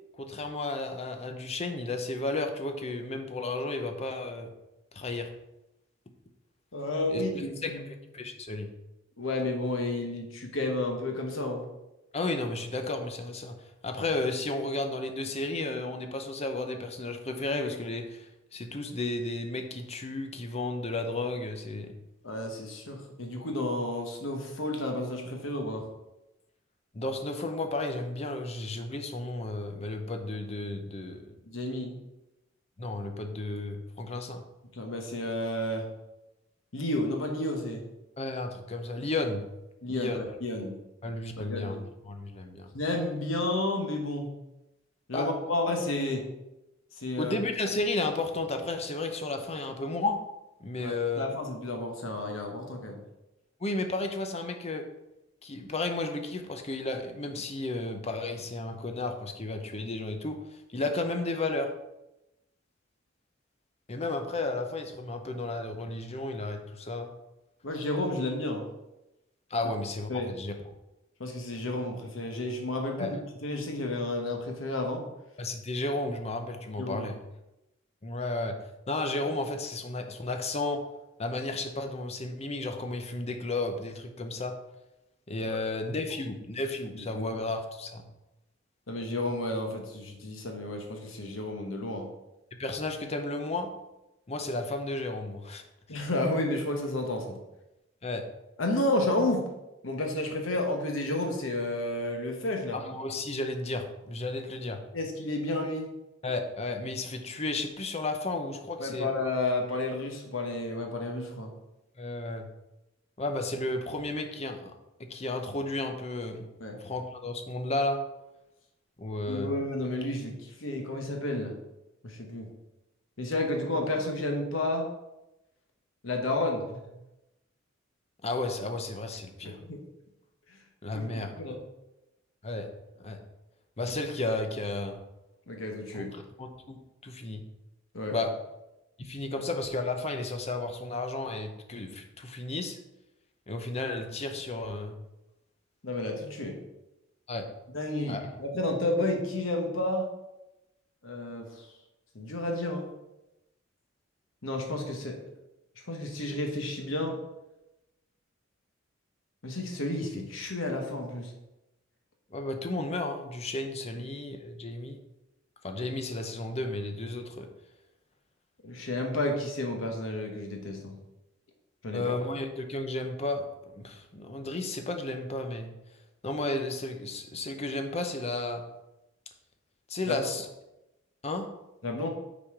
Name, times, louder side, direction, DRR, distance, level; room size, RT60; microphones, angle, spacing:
voice 1, 0.1-4.5 4.9-5.3 7.1-8.7 12.1-13.6 13.8-21.9 26.9-31.4 32.8-34.4 38.2-39.4 39.9-40.3 41.0-42.7 45.1-45.3 47.2-50.2 50.6-51.3 53.6-54.9 55.4-61.7 63.9-67.1 69.5-70.5 73.0-73.2 75.4-77.2 78.0-78.6 78.9-80.8 81.2-84.6 85.3-88.1 92.6-93.7 94.3-95.6 98.0-98.3 102.7-104.8 106.2-109.1 112.0-112.5 113.2-114.7 115.0-116.4 116.8-118.0 119.0-119.5 128.2-129.6 130.8-131.6 132.4-132.7 133.0-133.2 133.8-135.0 135.9-136.8 137.0-137.4 138.1-138.3 139.0-142.8 143.5-145.0 147.3-147.5 148.1-148.4 162.3-165.0 165.6-167.5 171.9-173.5 173.8-175.7 176.2-178.6 179.9-180.5 181.2-181.5, left 2 dB, 30° left, 6 dB, 0.7 m, -33 dB
voice 2, 6.7-7.8 9.2-11.6 22.2-25.8 31.5-31.9 34.7-35.9 36.7-37.8 39.8-40.7 41.4-41.8 42.7-44.3 45.1-46.2 47.0-47.3 50.8-53.0 67.6-68.7 70.1-70.3 71.2-75.0 76.8-77.1 85.5-85.6 86.9-87.3 88.9-92.1 95.9-97.4 98.6-99.4 99.8-102.8 104.9-105.8 108.8-111.5 116.6-116.8 119.3-120.3 120.6-121.5 122.0-122.5 123.2-124.9 126.0-126.9 129.6-129.8 130.9-131.6 135.5-136.1 137.9-138.2 145.8-146.5 147.7-150.0 151.0-151.5 152.1-152.9 154.4-155.2 155.9-157.2 159.4-161.3 168.6-170.9 171.8-172.0 180.0-180.2 181.8-182.1, left 2 dB, 80° left, 3 dB, 1.1 m, -31 dB
5.9 x 4.2 x 4.8 m, 0.94 s
head